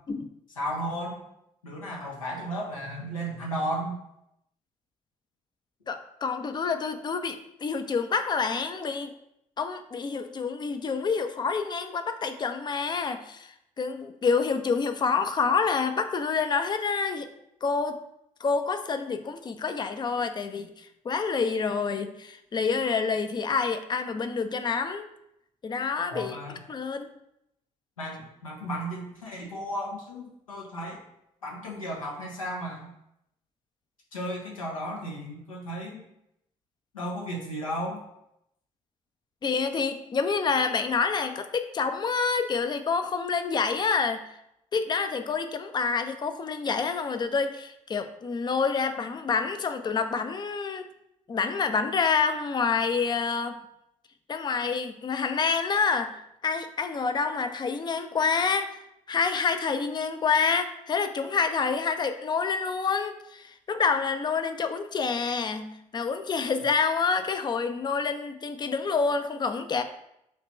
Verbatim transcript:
Sao luôn? Đứa nào đột phá trong lớp là lên ăn đòn. C- còn tụi tôi là tôi tôi bị bị hiệu trưởng bắt mà bạn, bị ông bị hiệu trưởng bị hiệu trưởng với hiệu phó đi ngang qua bắt tại trận mà. kiểu, kiểu hiệu trưởng hiệu phó khó là bắt tụi tôi lên nói hết á. cô cô có xin thì cũng chỉ có dạy thôi, tại vì quá lì rồi. Lì ơi là lì thì ai ai mà binh được cho lắm, thì đó Ủa bị mà bắt lên. mà mà bắn với thầy cô không chứ? Tôi thấy bắn trong giờ học hay sao mà chơi cái trò đó thì tôi thấy đâu có việc gì đâu. Thì thì giống như là bạn nói là có tiết trống á, kiểu thầy cô không lên dạy á. Tiết đó là thầy cô đi chấm bài, thầy cô không lên dạy á, xong rồi tụi tôi kiểu nôi ra bắn bắn, xong rồi tụi nó bắn bắn mà bắn ra ngoài ờ, ra ngoài ngoài hành lang á. Ai ai ngờ đâu mà thầy đi ngang qua, hai hai thầy đi ngang qua, thế là chúng hai thầy hai thầy nôi lên luôn. Lúc đầu là nôi lên cho uống trà, mà uống trà sao á, cái hồi nôi lên trên kia đứng luôn không cần uống trà.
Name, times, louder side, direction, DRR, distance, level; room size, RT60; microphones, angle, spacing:
voice 1, 0.6-1.2 1.6-4.0 26.1-26.6 28.0-31.0 31.4-32.9 34.1-36.0 36.9-38.0, equal, 85° left, -2 dB, 0.8 m, -34 dB
voice 2, 5.9-9.1 9.6-17.3 17.6-18.0 18.4-25.1 25.6-26.4 26.7-27.1 39.4-44.2 44.7-50.8 51.3-53.6 54.3-56.2 56.4-58.8 59.1-69.8, left 5 dB, 25° left, 8 dB, 0.5 m, -27 dB
3.3 x 2.9 x 4.3 m, 0.80 s
figure-of-eight pair, 40°, 17 cm